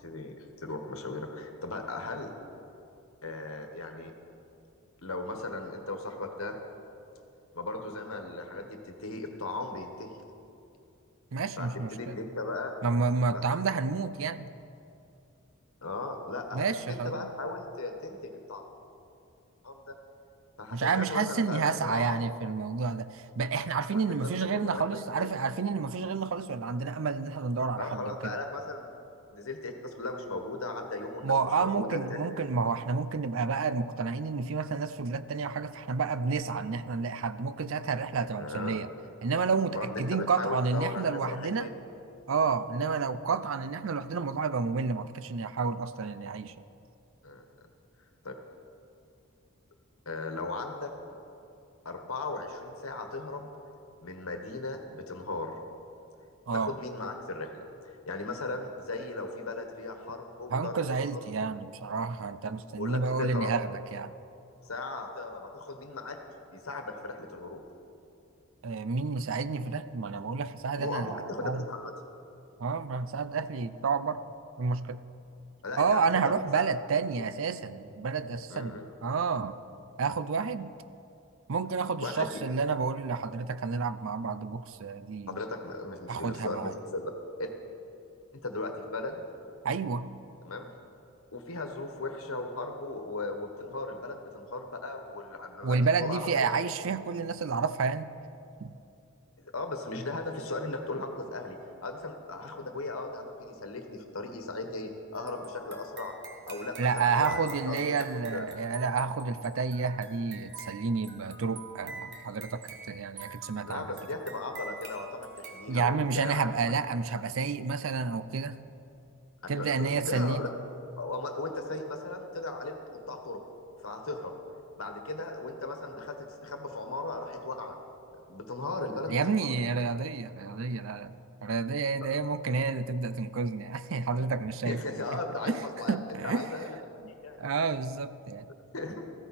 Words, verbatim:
يعني تروح مشاويرك. طب هل آه يعني لو مثلا انت وصاحبك ده، ما برضه زي ما الحاجات دي بتنتهي الطعام بينتهي، ماشي مش فهتبتدي ان مشكلة. انت بقى لما ما الطعام ده هنموت يعني. اه لا ماشي انت خلاص. بقى تحاول ت- تنتج الطعام ده، مش عارف، مش فهتضطر حاسس اني مثلا هسعى يعني في الموضوع ده. بقى احنا عارفين ان هتبقى مفيش غيرنا خالص، هتبقى عارف عارفين ان مفيش غيرنا خالص، ولا عندنا امل ان احنا ندور على اه حد خلاص وكده. بقى لك مثلا نزلت لقيت الناس كلها مش موجوده، عدى يوم ما والناس هو مش اه موجوده ممكن انت. ممكن ما هو احنا ممكن نبقى بقى مقتنعين ان في مثلا ناس في بلاد تانية او حاجة، فاحنا بقى بنسعى ان احنا نلاقي حد، ممكن ساعتها الرحلة هتبقى مسلية. اه انما لو ما انت انت متأكدين قطعا بتحاول ان تدور احنا على الناس لوحدنا، التانيين. اه انما لو قطعا ان احنا لوحدنا الموضوع هيبقى ممل، ما اعتقدش اني هحاول اصلا اني اعيش. آه. طيب آه لو عندك أربعة وعشرين ساعة تهرب من مدينة بتنهار، تاخد اه مين معاك في الرحلة؟ يعني مثلا زي لو في بلد فيها حرب هنقذ وضرب عيلتي نار، يعني بصراحة، انت بقول مستنيني لك بقى اقول اني تهرب هاخدك يعني. ساعة هتهرب، هتاخد مين معاك يساعدك في رحلة الهروب؟ آه، مين يساعدني في ده؟ ما انا بقول لك هساعد هو ممكن انا تاخد اهلي. عامة. اه ما هساعد اهلي يطلعوا بره. إيه المشكلة؟ لا يا اه عم انا انت هروح بلد هتساعد. تانية اساسا، بلد اساسا آه. اه. هاخد واحد. ممكن اخد واحد الشخص اللي انا بقول لحضرتك هنلعب مع بعض بوكس دي. حضرتك م- مش مش اخدها السؤال مش معايا. مصدق. انت دلوقتي في بلد، ايوه. تمام، وفيها ظروف وحشة وحرب و- وبتنهار البلد، بتنهار بقى والمدينة والبلد دي والعة فيها عايش فيها كل الناس اللي اعرفها يعني. اه بس مش ده هدف السؤال انك تقول هنقذ اهلي. اه مثلا هاخد ابويا، اه ده ممكن يسلكني في الطريق يساعدني اهرب بشكل اسرع، او لا لا مثلا هاخد هاخد اللي هي ال... اخ. لا هاخد الفتية دي تسليني بطرق آه، حضرتك هت- يعني اكيد سمعت لا عنها بس قبل دي كده. هتبقى عضلة كده وهتقعد يا تحميها عم مش انا وبتاع. هبقى، لا مش هبقى سايق مثلا او كده. تبدأ ان هي مش كده لا. تسليني. وما- وانت سايق مثلا طلع عليك قطاع طرق فهتهرب، بعد كده وانت مثلا دخلت تستخبى في عمارة راحت واقعة، بتنهار البلد يا ابني بتنهار. هي رياضية رياضية، لا لا رياضية ايه ده؟ هي ممكن هي اللي تبدأ تنقذني يعني حضرتك مش شايف. اه انت عايز مصلحتي، انت عايز انا اللي احميك يعني. اه بالظبط يعني.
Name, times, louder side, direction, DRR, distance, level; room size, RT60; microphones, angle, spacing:
voice 1, 0.0-2.3 3.2-4.1 5.0-6.6 7.5-10.1 11.6-12.7 13.3-13.5 15.8-18.6 19.6-20.0 20.6-22.2 23.9-25.3 27.8-28.9 29.3-32.2 38.4-38.8 39.7-41.7 47.2-47.4 48.2-48.4 50.0-50.9 51.8-53.5 54.0-55.5 56.5-61.2 62.7-63.5 64.6-66.2 66.5-67.6 70.7-71.8 75.6-76.6 78.5-78.8 82.0-82.4 85.3-87.1 87.4-87.5 88.4-89.2 90.4-90.7 91.3-96.6 99.5-106.1 106.5-108.5 113.6-116.4 119.4-120.5 121.0-122.7 123.1-123.4 123.8-124.3 124.8-126.2 126.4-127.7 128.1-129.5 132.0-132.1 134.6-136.0 136.2-136.8 137.2-137.4 138.7-139.1, left 2 dB, 80° left, 5 dB, 1.4 m, -37 dB
voice 2, 11.3-12.2 12.8-14.5 16.5-17.3 20.7-28.4 31.2-38.9 39.2-41.7 42.3-46.5 56.5-56.7 60.5-64.1 68.6-71.6 72.6-74.2 74.6-75.0 75.8-79.6 80.0-80.7 81.5-85.4 86.1-86.7 89.6-90.1 95.6-98.1 98.6-98.7 106.8-114.0 115.7-118.6 119.5-120.5 129.1-131.1 131.4-135.2 135.5-135.6 135.9-136.5 137.4-138.5, right 5 dB, 70° right, 14 dB, 0.5 m, -30 dB
sound 1, 105.1-115.7, right 4 dB, 50° right, 1.3 m, -46 dB
14.5 x 14.0 x 4.3 m, 2.6 s
head